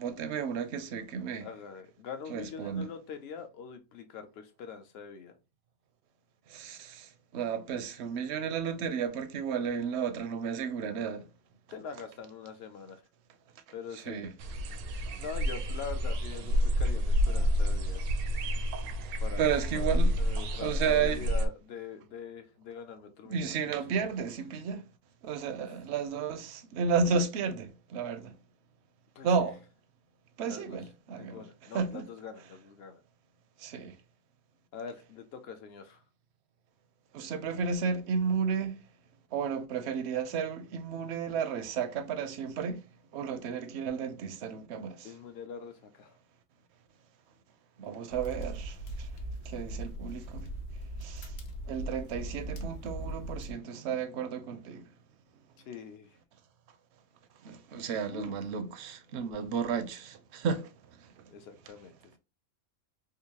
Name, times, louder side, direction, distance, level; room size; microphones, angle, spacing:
voice 1, 0.0-1.5 2.3-2.9 6.5-11.3 14.1-14.3 19.4-20.2 20.6-21.2 23.3-24.9 25.2-28.4 29.2-29.6 30.4-31.5 31.7-32.0 33.6-34.0 37.1-38.8 39.3-42.8 43.1-45.1 47.8-49.1 49.4-50.5 51.0-51.4 51.7-54.9 57.4-61.2, right 6 dB, 65° right, 0.7 m, -33 dB
voice 2, 1.4-5.3 11.7-13.0 13.7-14.2 15.2-18.1 19.2-23.6 29.2-29.3 30.5-30.8 31.1-33.0 34.7-36.0 45.0-46.2 55.7-56.2 58.0-58.3 61.3-62.2, left 6 dB, 65° left, 0.6 m, -43 dB
birds forest lake atitlan guatemala arka, 14.4-21.5, equal, 85° right, 1.0 m, -29 dB
sound 1, 48.1-53.5, right 1 dB, 85° left, 1.2 m, -39 dB
3.7 x 2.6 x 2.8 m
omnidirectional pair, 1.5 m